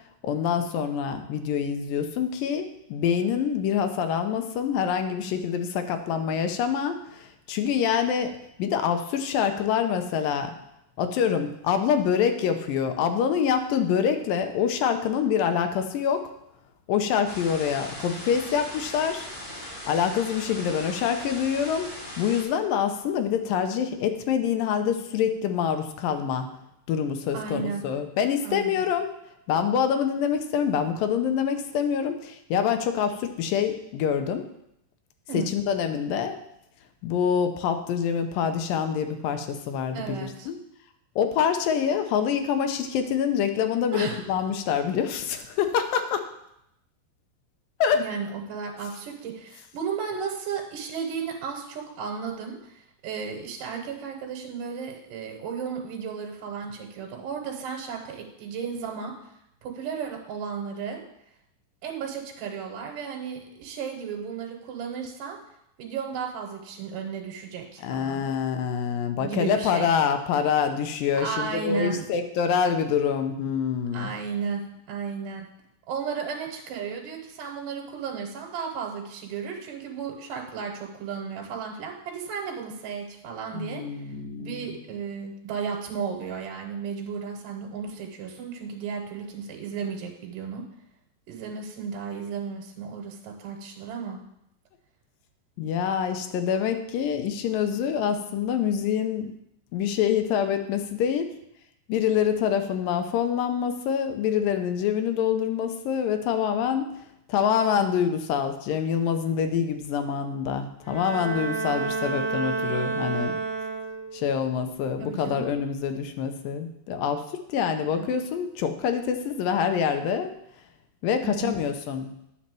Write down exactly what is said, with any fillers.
Ondan sonra videoyu izliyorsun ki beynin bir hasar almasın, herhangi bir şekilde bir sakatlanma yaşama. Çünkü yani bir de absürt şarkılar mesela, atıyorum abla börek yapıyor. Ablanın yaptığı börekle o şarkının bir alakası yok. O şarkıyı oraya copy paste yapmışlar. Alakasız bir şekilde ben o şarkıyı duyuyorum. Bu yüzden de aslında bir de tercih etmediğin halde sürekli maruz kalma durumu söz konusu. Aynen. Ben istemiyorum. Aynen. Ben bu adamı dinlemek istemiyorum. Ben bu kadını dinlemek istemiyorum. Ya ben çok absürt bir şey gördüm. Seçim Hı. döneminde bu Palptır Cem'in Padişahım diye bir parçası vardı, evet, bilirsin. O parçayı halı yıkama şirketinin reklamında bile kullanmışlar, biliyor musun? Yani o kadar absürt ki. Bunu ben nasıl işlediğini az çok anladım. Ee, işte erkek arkadaşım böyle e, oyun videoları falan çekiyordu. Orada sen şarkı ekleyeceğin zaman popüler olanları en başa çıkarıyorlar ve hani şey gibi, bunları kullanırsan videon daha fazla kişinin önüne düşecek. Ee, bak hele şey. para para düşüyor. Aynen. Şimdi bu sektörel bir durum. Hmm. Aynen aynen. Onları öne çıkarıyor. Diyor ki sen bunları kullanırsan daha fazla kişi görür. Çünkü bu şarkılar çok kullanılıyor falan filan. Hadi sen de bunu seç falan diye bir e, dayatma oluyor yani. Mecburen sen de onu seçiyorsun. Çünkü diğer türlü kimse izlemeyecek videonu. İzlemesin daha izlememesi mi, orası da tartışılır ama. Ya işte demek ki işin özü aslında müziğin bir şeye hitap etmesi değil, birileri tarafından fonlanması, birilerinin cebini doldurması ve tamamen tamamen duygusal. Cem Yılmaz'ın dediği gibi zamanında tamamen duygusal bir sebepten ötürü hani şey olması, bu kadar önümüze düşmesi. Absürt yani, bakıyorsun çok kalitesiz ve her yerde ve kaçamıyorsun.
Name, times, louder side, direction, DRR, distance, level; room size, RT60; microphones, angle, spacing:
voice 1, 0.2-8.3 8.6-10.5 11.0-16.3 16.9-19.3 19.9-21.9 22.2-26.5 26.9-29.1 29.5-34.5 35.3-36.4 37.0-40.6 41.2-46.3 47.8-48.1 67.8-74.1 83.5-84.8 95.6-99.3 99.7-101.3 101.9-106.9 107.3-113.4 114.1-120.3 121.0-122.1, left 7 dB, 85° left, 7 dB, 2.4 m, -26 dB
sound 1, 17.2-22.4, left 1 dB, 10° left, 2.3 m, -39 dB
voice 2, 27.3-27.8 28.4-28.8 35.3-35.5 39.9-40.5 43.9-44.2 47.9-59.1 59.6-61.0 61.8-65.4 65.8-68.3 69.2-69.9 71.1-72.1 73.9-75.5 75.9-83.8 84.4-90.6 91.3-94.2 115.0-115.5 117.9-118.1 121.2-121.6, right 6 dB, 75° right, 1 dB, 2.5 m, -34 dB
Bowed string instrument, 110.8-114.2, right 3 dB, 35° left, 3.9 m, -30 dB
9.6 x 4.2 x 7.5 m, 0.80 s
omnidirectional pair, 4.1 m